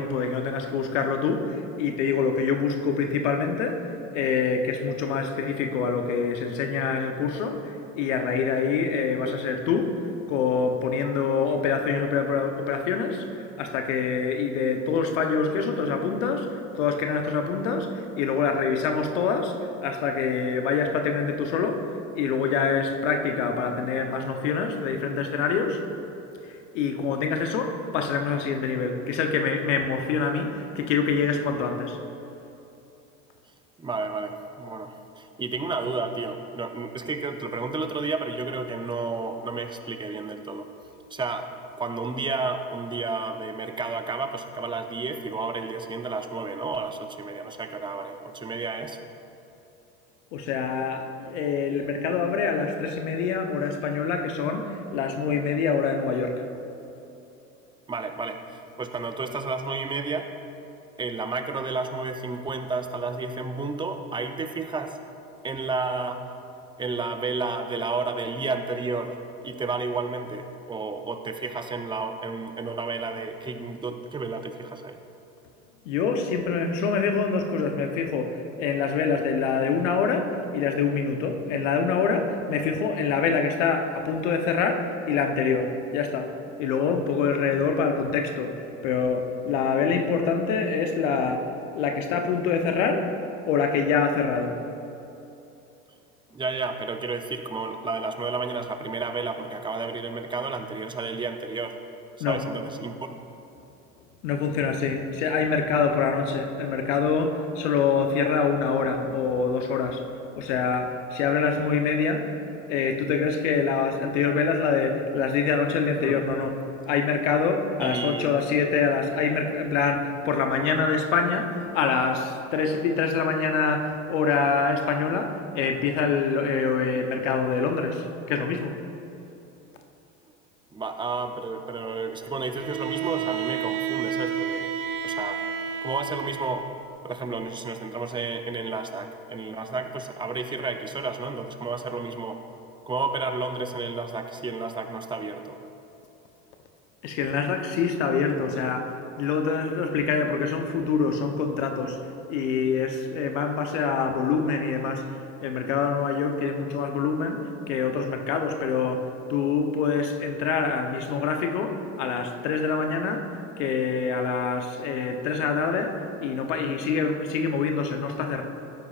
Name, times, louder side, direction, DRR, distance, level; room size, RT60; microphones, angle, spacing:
voice 1, 0.0-3.8 4.1-9.9 10.3-21.8 22.1-25.8 26.7-32.0 50.3-56.4 75.8-86.3 86.6-88.5 88.8-91.4 91.7-93.1 93.5-94.6 102.2-102.4 104.2-110.0 110.4-112.3 112.7-116.6 116.9-128.7 147.0-152.0 152.3-157.4 157.7-163.3 163.6-168.4, left 5 dB, 80° left, 5 dB, 1.0 m, -25 dB
voice 2, 33.8-40.7 41.1-41.5 41.8-49.0 57.9-60.3 61.0-65.0 65.4-66.3 66.8-75.0 96.3-101.7 102.3-102.9 116.0-116.2 117.8-118.4 130.7-134.7 135.0-135.4 135.8-136.7 137.0-142.4 142.9-145.6, right 3 dB, 15° right, 7 dB, 0.6 m, -31 dB
Bowed string instrument, 132.6-136.9, right 8 dB, 65° right, 0.8 m, -30 dB
13.0 x 9.3 x 2.5 m, 2.9 s
hypercardioid pair, 85°, 37 cm